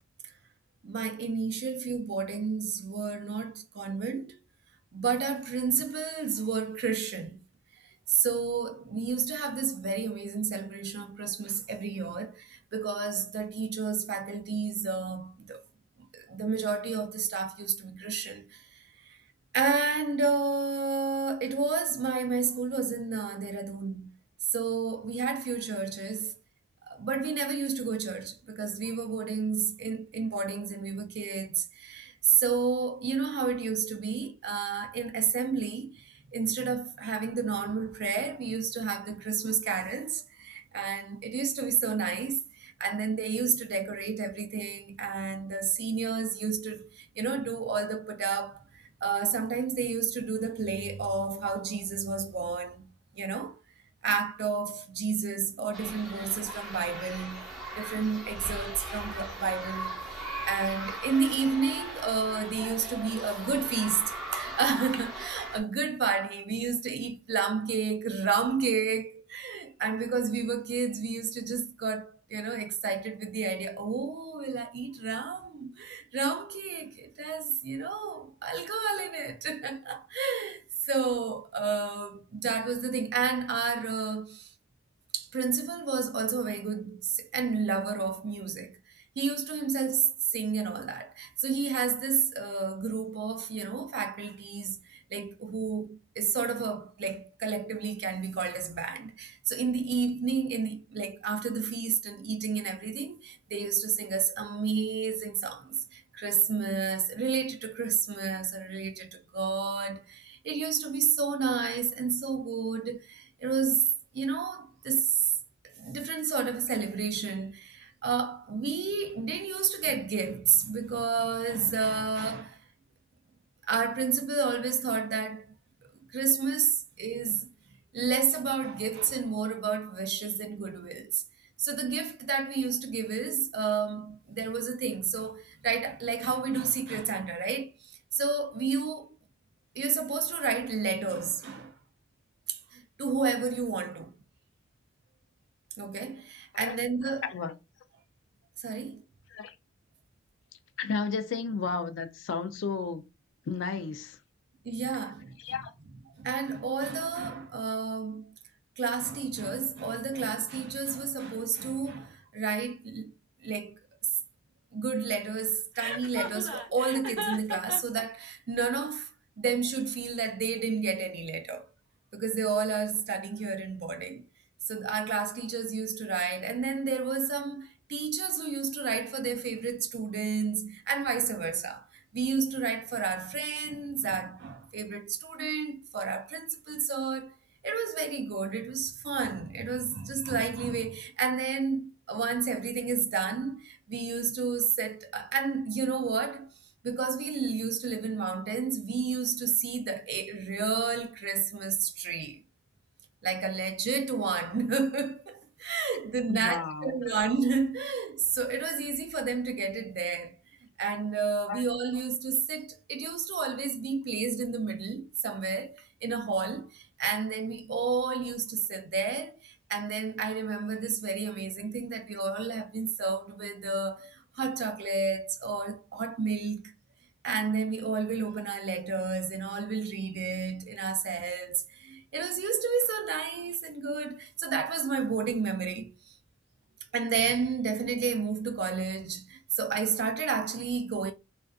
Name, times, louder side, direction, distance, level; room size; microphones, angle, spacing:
voice 1, 0.8-4.4 4.9-7.4 8.1-15.6 16.1-19.2 19.5-24.1 24.5-26.3 26.8-52.9 53.1-53.6 54.0-57.5 57.7-84.5 85.1-88.8 89.2-113.9 114.1-115.3 115.8-122.6 123.7-125.5 126.1-127.5 127.9-131.2 131.6-137.7 138.1-139.1 139.8-141.7 142.5-144.1 145.8-147.2 148.6-149.0 154.6-155.3 156.2-158.3 158.8-163.1 163.4-163.8 164.7-169.1 169.4-171.7 172.1-174.2 174.7-181.8 182.1-187.3 187.6-196.5 196.8-202.4 203.2-210.3 210.8-226.7 227.2-235.9 236.9-241.1, right 6 dB, 60° right, 0.4 m, -31 dB
sound 1, 55.7-65.6, right 2 dB, ahead, 0.7 m, -39 dB
voice 2, 147.0-147.5 149.3-149.6 150.8-153.0 153.5-154.2 155.4-155.7 206.3-207.1 211.5-211.6, left 5 dB, 80° left, 0.4 m, -33 dB
Chuckle chortle, 165.8-168.0, right 2 dB, 75° right, 0.8 m, -35 dB
2.4 x 2.3 x 2.3 m
head